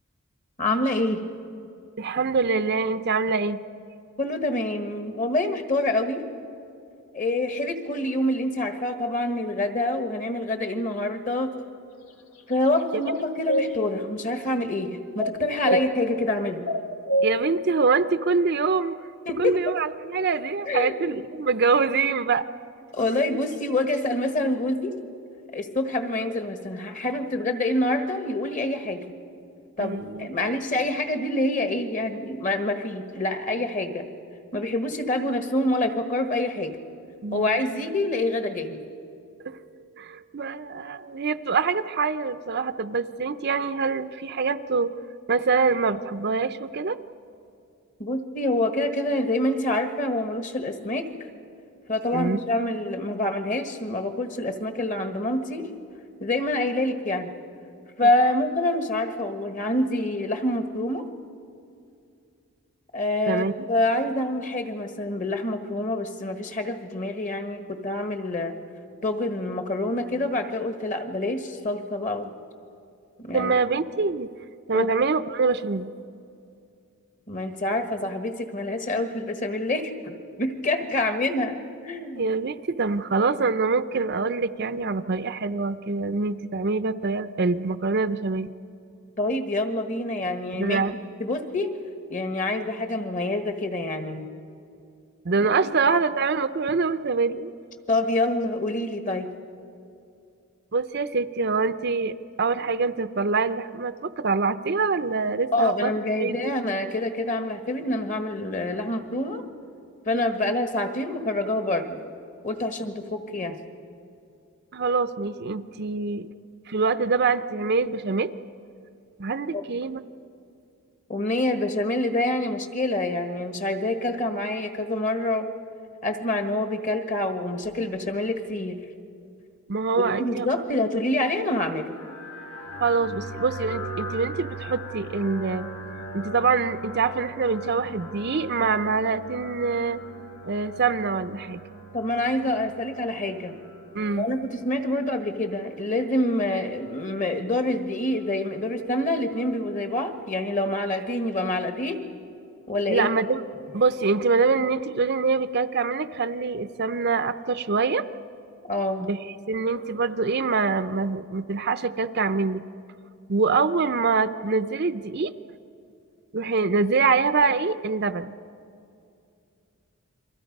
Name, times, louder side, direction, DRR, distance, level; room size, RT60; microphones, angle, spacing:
voice 1, 0.6-1.2 4.2-6.2 7.1-11.5 12.5-16.7 19.3-19.6 20.7-21.2 22.9-25.0 25.5-29.0 29.8-34.1 34.5-36.8 37.3-38.8 48.0-51.1 51.9-55.7 56.2-57.3 58.0-61.0 62.9-68.5 69.0-72.3 73.2-73.5 74.7-74.9 77.3-81.6 81.8-82.2 89.2-90.8 91.2-91.7 92.1-94.3 95.6-95.8 97.9-99.3 105.5-109.4 110.0-112.0 112.4-113.6 119.5-119.6 121.1-125.5 126.0-128.8 130.2-131.9 141.9-143.6 144.2-152.0 152.7-153.1 158.7-159.1, left 1 dB, 35° left, 7 dB, 1.5 m, -26 dB
voice 2, 2.0-3.6 15.7-15.8 17.2-19.0 19.4-22.4 29.8-30.5 37.2-37.6 39.4-39.6 40.0-44.9 45.3-47.0 52.1-52.4 58.0-58.1 63.3-63.5 73.3-75.9 82.1-88.5 90.5-90.9 95.2-97.5 100.7-105.9 106.2-106.5 114.7-116.3 116.7-118.3 119.2-120.0 129.7-130.5 132.8-135.7 136.1-140.0 140.4-141.6 143.9-144.3 152.9-153.4 153.7-158.0 159.0-159.2 159.5-162.6 163.3-165.3 166.3-168.4, right 4 dB, 50° right, 11 dB, 0.6 m, -24 dB
sound 1, 13.1-13.7 15.2-15.8 16.7-17.3, right 1 dB, 70° left, 1.3 m, -23 dB
sound 2, 131.8-151.5, right 2 dB, 85° left, 5.3 m, -41 dB
30.0 x 23.5 x 5.4 m, 2.5 s
head